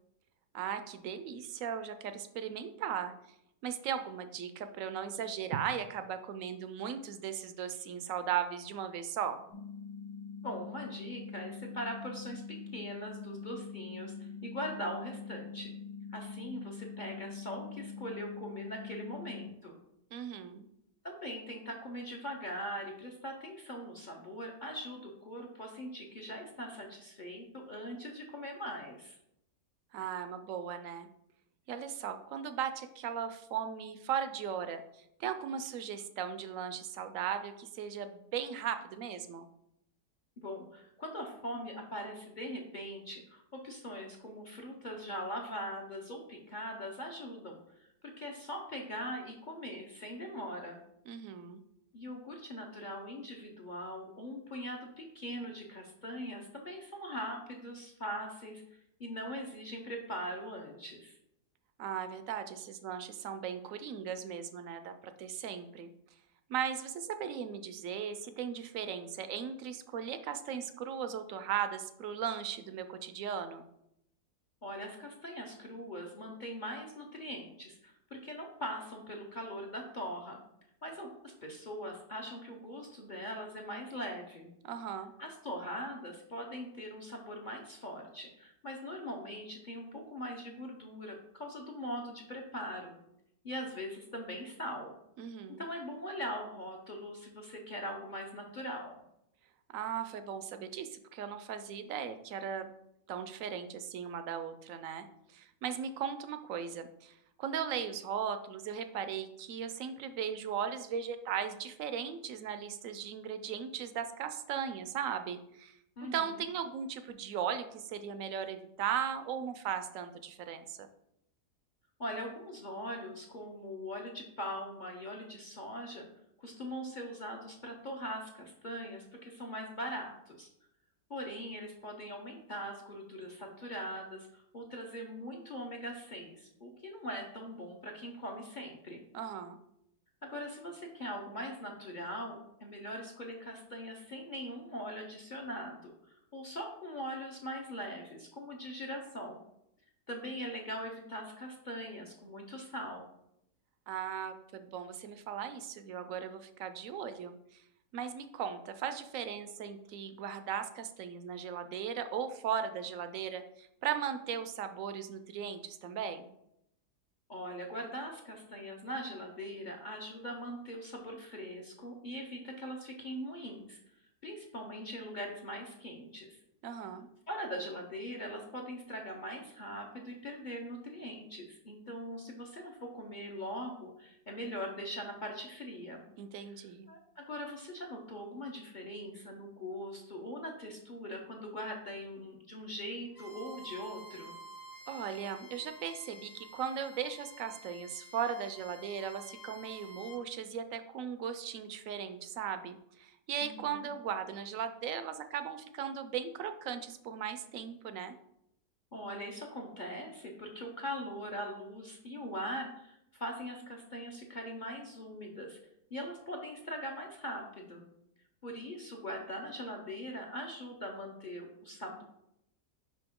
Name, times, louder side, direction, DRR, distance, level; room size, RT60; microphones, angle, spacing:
voice 1, 0.5-3.1 3.6-9.4 20.1-20.7 29.9-31.1 31.7-39.5 51.1-51.6 61.8-64.9 65.2-65.9 66.5-73.6 84.6-85.1 95.2-95.7 99.7-102.7 103.1-115.8 116.1-120.9 139.1-139.6 153.9-157.6 157.9-166.3 176.6-177.1 186.2-186.9 194.9-208.1, right 8 dB, 70° right, 10 dB, 0.8 m, -37 dB
sound 1, 9.5-19.5, left 6 dB, 85° left, 1.9 m, -44 dB
voice 2, 10.4-15.7 16.1-19.8 21.0-29.2 40.4-50.8 51.9-61.2 74.6-80.4 80.8-84.5 85.2-93.0 93.4-94.9 95.5-99.0 116.0-116.3 122.0-126.1 126.4-130.5 131.1-139.0 140.2-149.4 150.1-153.1 167.3-173.8 174.2-176.4 177.3-186.0 186.4-186.6 186.9-194.4 203.4-203.9 208.9-215.6 215.9-217.8 218.4-222.0, equal, 40° left, 0 dB, 0.7 m, -41 dB
Bowed string instrument, 193.1-200.2, right 1 dB, 70° left, 1.6 m, -51 dB
5.9 x 5.1 x 3.6 m, 0.77 s
omnidirectional pair, 1.7 m